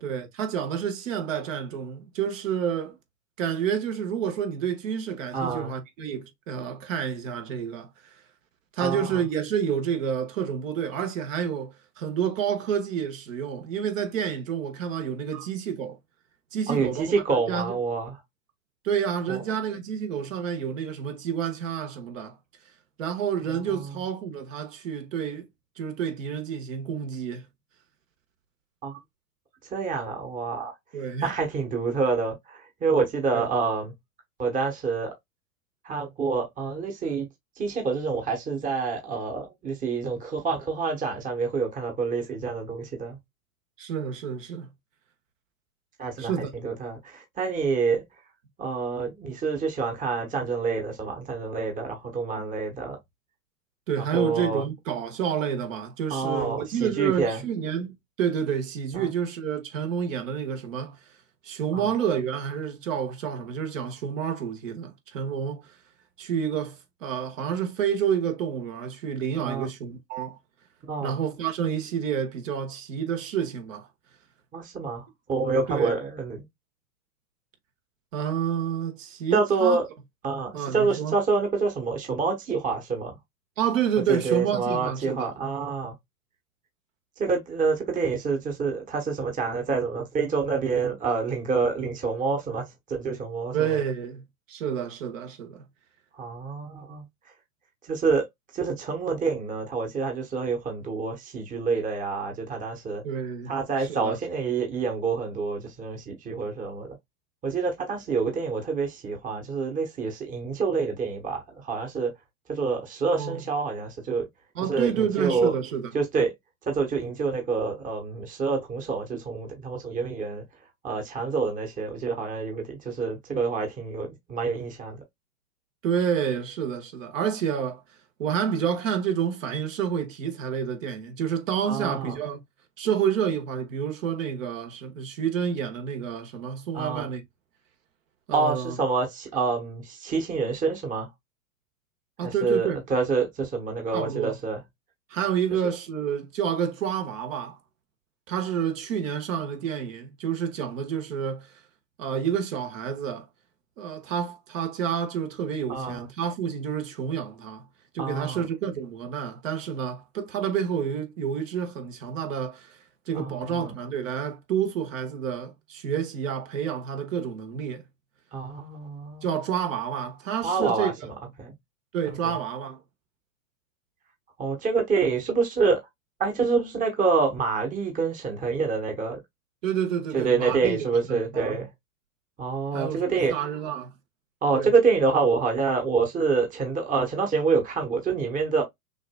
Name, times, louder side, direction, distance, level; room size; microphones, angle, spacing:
voice 1, 0.0-3.0 3.4-8.1 8.7-16.0 16.5-17.1 17.5-17.7 18.8-22.3 23.0-25.4 25.8-27.5 30.9-31.3 33.3-33.4 43.8-44.7 46.2-46.5 53.9-61.0 61.4-65.8 66.2-70.4 71.0-73.9 75.7-76.0 78.1-79.8 80.5-81.1 83.6-85.3 93.5-94.2 94.5-95.6 103.0-103.5 103.8-104.2 113.2-113.4 114.5-115.9 125.8-127.8 128.2-132.4 132.8-137.2 138.3-138.8 142.2-142.8 143.9-144.4 145.1-147.6 148.3-151.5 152.0-153.3 153.8-157.6 157.9-162.8 163.1-167.8 169.2-170.9 171.9-172.8 179.6-180.8 181.1-181.6 182.7-183.9 184.5-184.7, right 8 dB, 60° right, 1.5 m, -29 dB
voice 2, 5.3-5.7 8.8-9.2 15.3-15.4 16.7-18.2 19.3-19.4 23.7-23.9 28.8-28.9 29.7-30.7 31.2-33.9 34.4-35.1 35.8-37.2 37.6-43.2 46.0-46.3 46.6-48.0 48.6-53.0 54.0-54.6 56.1-57.4 58.9-59.1 61.7-61.9 69.4-69.7 70.9-71.2 74.5-76.4 79.3-79.9 80.2-83.2 84.1-85.9 87.2-93.8 96.2-97.0 97.9-98.2 98.5-103.0 103.5-107.0 107.4-112.1 112.5-114.3 114.7-115.5 115.9-116.3 116.7-120.4 120.8-125.0 131.7-132.2 136.7-137.1 138.3-141.1 142.2-144.6 145.6-145.7 155.7-156.0 158.0-158.5 163.1-163.7 168.3-169.3 170.4-171.1 171.4-171.5 172.0-172.4 174.4-175.8 176.2-179.2 180.1-181.7 182.4-183.5 184.4-188.6, right 4 dB, 20° right, 1.1 m, -27 dB
6.2 x 2.6 x 2.2 m
hypercardioid pair, 125°, 44 cm